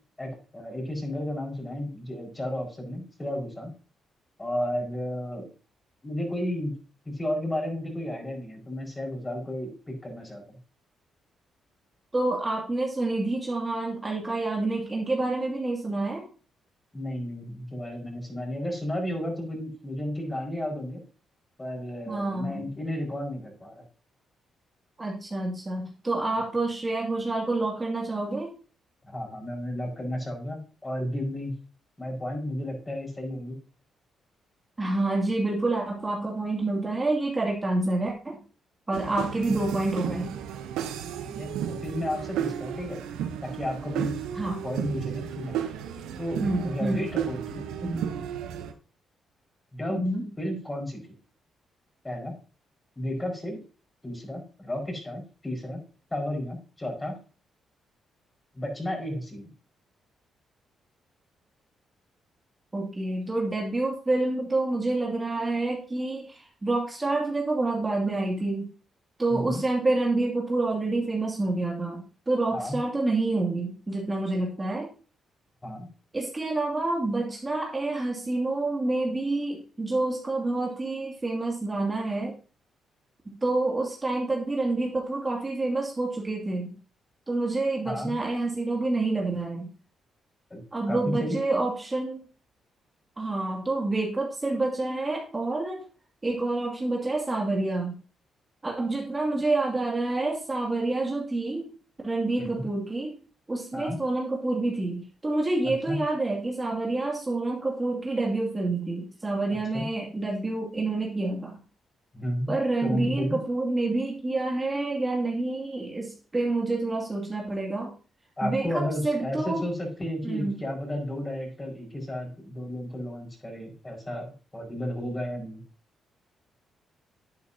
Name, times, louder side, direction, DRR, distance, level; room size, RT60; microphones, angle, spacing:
voice 1, 0.2-3.7 4.4-5.5 6.0-6.7 7.0-10.6 16.9-21.0 21.6-23.8 29.0-31.6 32.0-33.6 41.2-43.0 43.4-44.2 44.6-45.5 46.2-47.6 49.7-50.0 50.4-51.0 52.0-52.3 53.0-53.6 54.0-55.8 56.1-57.1 58.5-59.5 69.3-69.6 72.5-72.8 75.6-75.9 87.8-88.1 90.5-90.6 90.9-91.4 102.4-102.6 103.7-104.0 105.9-106.0 109.7-109.9 112.1-112.5 112.8-113.4 118.4-124.2 124.5-125.6, left 1 dB, 20° left, 1 dB, 5.1 m, -33 dB
voice 2, 12.1-16.3 22.1-22.7 25.0-28.5 34.8-38.4 38.9-40.3 44.3-44.6 46.4-47.0 47.8-48.1 49.9-50.3 62.7-68.7 69.2-74.9 76.1-82.4 83.3-86.8 87.3-89.7 90.7-92.2 93.2-95.8 96.2-98.0 98.6-101.7 102.0-103.2 103.5-111.6 112.5-117.9 118.4-119.7 120.2-120.6, right 2 dB, 25° right, -2 dB, 2.5 m, -28 dB
sound 1, 38.9-48.7, right 9 dB, 90° right, 0.9 m, -33 dB
11.5 x 8.5 x 2.8 m, 0.37 s
supercardioid pair, 65°, 0 cm